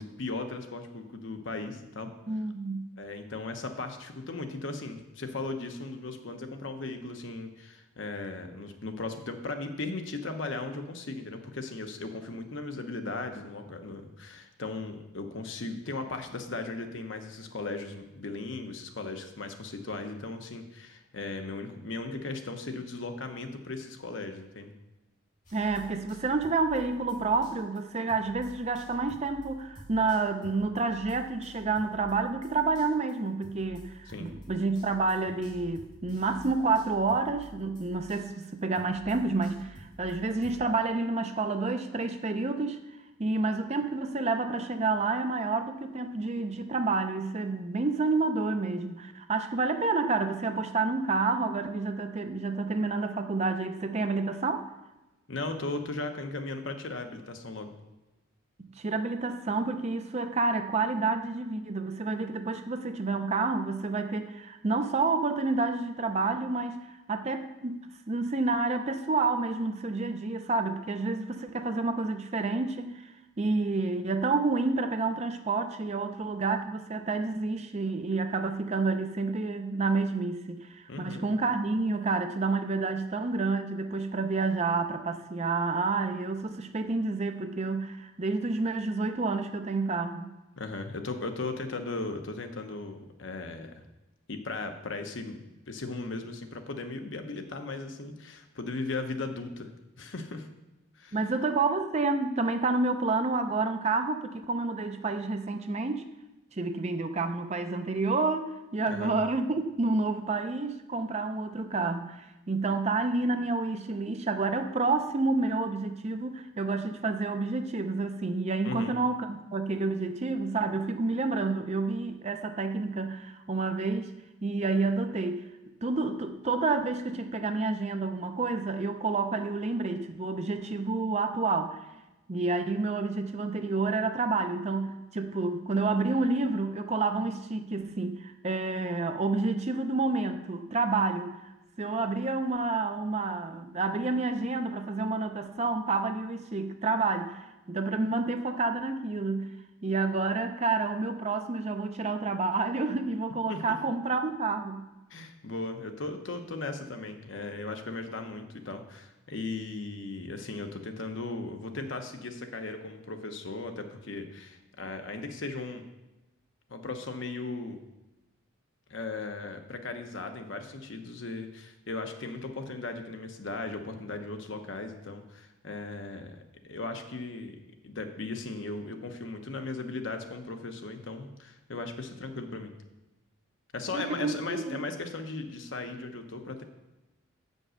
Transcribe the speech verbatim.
pior transporte público do país e tal. Uhum. É, então essa parte dificulta muito. Então assim, você falou disso, um dos meus planos é comprar um veículo assim, é, no, no próximo tempo, para me permitir trabalhar onde eu consigo, entendeu? Porque assim, eu, eu confio muito nas minhas habilidades, no local, no, então eu consigo, tem uma parte da cidade onde tem mais esses colégios bilíngues, esses colégios mais conceituais, então assim, é, minha, única, minha única questão seria o deslocamento para esses colégios, entende? É, porque se você não tiver um veículo próprio, você às vezes gasta mais tempo na, no trajeto de chegar no trabalho do que trabalhando mesmo, porque Sim. a gente trabalha ali no máximo quatro horas, não sei se você pegar mais tempos, mas às vezes a gente trabalha ali numa escola dois, três períodos, e, mas o tempo que você leva para chegar lá é maior do que o tempo de, de trabalho, isso é bem desanimador mesmo. Acho que vale a pena, cara, você apostar num carro, agora que já está já tá terminando a faculdade aí, você tem habilitação? Não, tô, tô já encaminhando para tirar a habilitação logo. Tira a habilitação, porque isso é, cara, é qualidade de vida. Você vai ver que depois que você tiver um carro, você vai ter não só oportunidades de trabalho, mas até, não sei, na área pessoal mesmo do seu dia a dia, sabe? Porque às vezes você quer fazer uma coisa diferente e, e é tão ruim para pegar um transporte e é outro lugar que você até desiste e, e acaba ficando ali sempre na mesmice. Uhum. Mas com um carrinho, cara, te dá uma liberdade tão grande depois para viajar, para passear. Ah, eu sou suspeita em dizer, porque eu, desde os meus dezoito anos que eu tenho carro. Uhum. Eu tô, eu tô tentando, eu tô tentando é, ir para esse, esse rumo mesmo, assim, para poder me, me habilitar mais, assim, poder viver a vida adulta. Mas eu tô igual a você, também tá no meu plano agora um carro, porque como eu mudei de país recentemente, tive que vender o carro no país anterior e agora uhum. no novo país comprar um outro carro. Então tá ali na minha wishlist, agora é o próximo meu objetivo. Eu gosto de fazer objetivos assim, e aí enquanto uhum. eu não alcanço aquele objetivo, sabe, eu fico me lembrando. Eu vi essa técnica uma vez e aí adotei. Tudo, tu, toda vez que eu tinha que pegar minha agenda, alguma coisa, eu coloco ali o lembrete do objetivo atual. E aí o meu objetivo anterior era trabalho. Então, tipo, quando eu abria um livro, eu colava um stick assim, é, objetivo do momento, trabalho. Se eu abria uma, uma abria minha agenda para fazer uma anotação, tava ali o stick, trabalho. Então, para me manter focada naquilo. E agora, cara, o meu próximo eu já vou tirar o trabalho e vou colocar comprar um carro. Boa, eu tô, tô, tô nessa também, é, eu acho que vai me ajudar muito e tal, e assim, eu tô tentando, vou tentar seguir essa carreira como professor, até porque, ainda que seja um, uma profissão meio é, precarizada em vários sentidos, e eu acho que tem muita oportunidade aqui na minha cidade, oportunidade em outros locais, então é, eu acho que, e assim, eu, eu confio muito nas minhas habilidades como professor, então eu acho que vai ser tranquilo para mim. É só é mais, é mais, é mais questão de, de sair de onde eu tô para ter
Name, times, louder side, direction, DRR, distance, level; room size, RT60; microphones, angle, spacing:
voice 1, 0.0-2.1 3.0-24.7 34.1-34.3 55.3-57.7 80.9-81.3 90.6-93.8 94.3-95.4 95.7-99.7 100.0-100.5 101.0-101.2 108.9-109.1 118.6-118.9 153.5-153.8 155.1-165.8 166.7-167.8 168.9-177.6 177.8-182.7 183.7-186.6, left 3 dB, 60° left, 6 dB, 0.9 m, -37 dB
voice 2, 2.3-2.9 25.5-42.8 43.2-54.6 58.8-66.8 67.1-90.3 101.1-106.0 106.5-124.1 124.4-125.4 125.8-131.8 132.3-141.3 141.8-149.5 149.8-154.9 183.9-184.8, right 3 dB, 30° right, 8 dB, 0.5 m, -29 dB
sound 1, 25.4-27.8 28.1-40.6, right 1 dB, 35° left, 1.9 m, -51 dB
7.5 x 5.3 x 6.3 m, 0.99 s
head